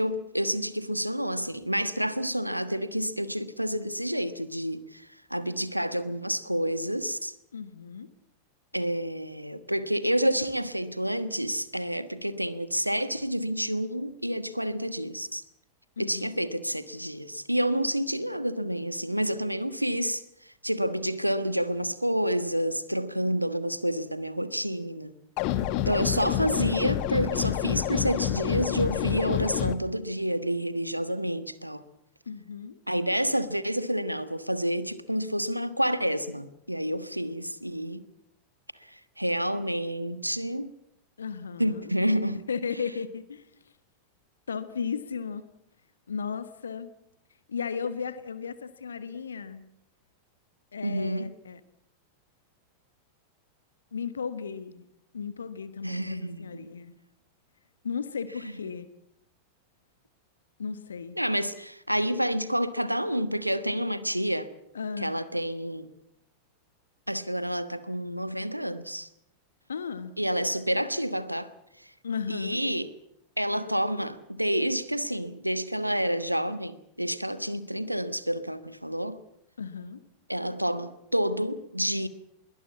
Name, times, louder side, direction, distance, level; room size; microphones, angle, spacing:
voice 1, 0.0-7.4 8.7-15.4 16.0-25.1 25.9-31.8 32.9-38.0 38.8-40.7 41.6-42.4 50.8-51.3 55.8-56.6 58.4-58.5 61.1-64.5 65.0-65.9 67.1-69.1 70.2-71.5 71.8-71.9 72.3-72.9 73.4-79.2 80.3-82.1, equal, 90° right, 1.3 m, -29 dB
voice 2, 7.5-8.1 16.0-16.3 25.5-26.1 32.3-32.8 41.2-41.8 42.5-43.7 44.5-45.4 46.1-46.9 47.5-49.6 50.7-51.6 53.9-54.9 55.1-56.9 57.8-58.9 60.6-61.2 64.7-65.1 69.7-70.1 72.0-72.6 79.6-80.0, left 6 dB, 70° left, 1.2 m, -35 dB
sound 1, 25.4-29.7, left 13 dB, 45° left, 1.5 m, -28 dB
22.0 x 19.0 x 8.4 m
figure-of-eight pair, 90°, 0 cm